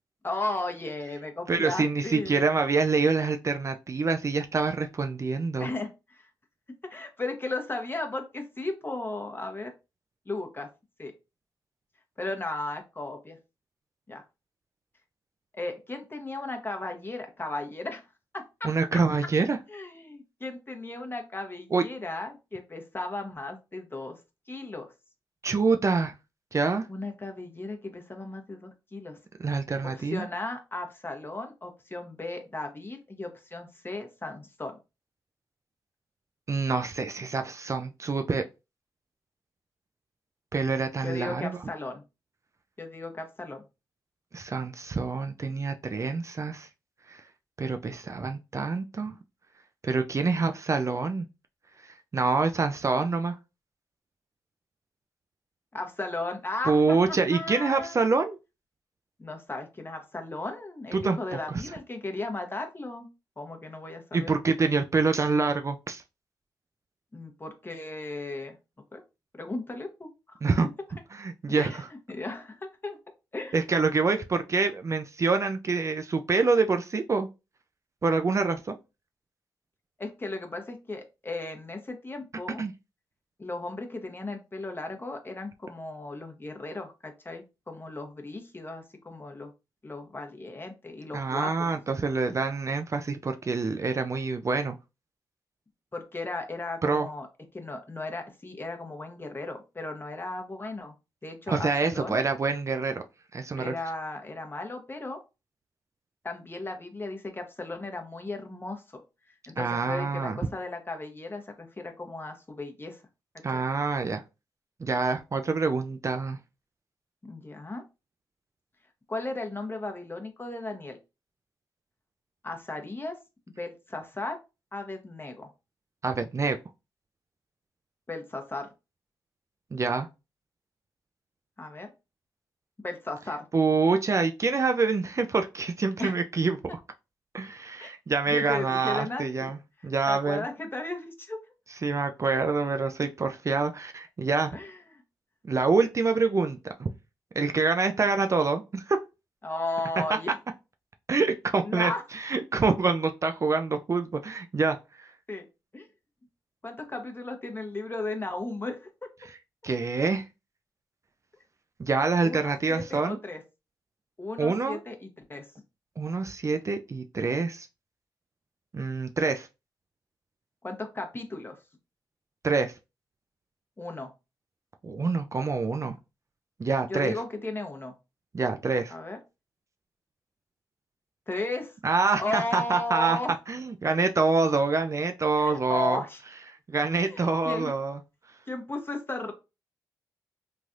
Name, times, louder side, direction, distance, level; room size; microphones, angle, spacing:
voice 1, 0.2-2.6 5.6-6.3 6.9-9.7 10.3-10.7 11.0-11.1 12.2-13.4 14.1-14.2 15.5-18.0 18.3-19.0 19.7-24.2 24.5-24.9 26.9-29.2 29.9-34.8 41.0-42.0 42.8-43.6 55.7-58.1 59.2-63.1 63.4-64.3 67.1-68.6 68.9-69.0 69.3-70.1 71.6-71.8 72.1-73.0 73.3-73.5 80.0-82.6 83.4-89.5 89.8-91.7 95.9-97.3 97.5-100.9 101.2-102.2 103.6-105.2 106.2-109.0 109.5-113.0 113.5-113.6 117.2-117.8 119.1-121.0 122.4-123.2 123.6-124.4 124.7-125.5 128.1-128.7 131.6-131.9 132.8-133.4 136.0-136.2 137.8-137.9 138.3-139.5 140.1-141.4 144.5-144.8 148.0-148.1 149.4-150.3 151.6-152.0 155.3-155.5 155.7-155.9 156.6-158.9 162.2-163.4 164.2-165.4 170.6-171.6 173.8-174.1 176.9-177.9 178.9-179.2 181.3-181.7 182.2-183.3 185.4-186.2 187.0-187.7 188.5-189.3, left 2 dB, 25° left, 0.8 m, -35 dB
voice 2, 1.5-5.7 18.6-19.6 21.7-21.8 25.4-26.1 26.5-26.9 29.4-30.3 36.5-38.5 40.5-41.6 44.3-46.7 47.1-47.2 47.6-49.1 49.8-51.3 52.1-53.3 56.7-58.4 60.9-61.2 61.5-61.7 64.1-66.0 70.4-70.7 71.1-71.9 73.5-77.3 78.0-78.8 82.6-82.7 91.1-94.7 96.8-97.1 101.5-103.0 103.3-103.7 109.6-110.4 113.4-114.2 114.8-116.4 126.0-126.6 129.7-130.1 133.5-136.6 137.3-139.6 139.8-140.4 141.8-144.5 145.5-146.9 147.4-149.0 150.1-150.2 151.1-155.1 159.6-160.2 161.8-163.2 164.4-164.8 166.0-167.7 168.7-169.5 172.4-172.7 174.8-176.0 176.6-177.1 178.3-178.9 181.8-183.2 183.5-186.0 186.7-188.0, right 4 dB, 40° right, 0.4 m, -26 dB
3.2 x 2.3 x 2.6 m
cardioid pair, 50°, 8 cm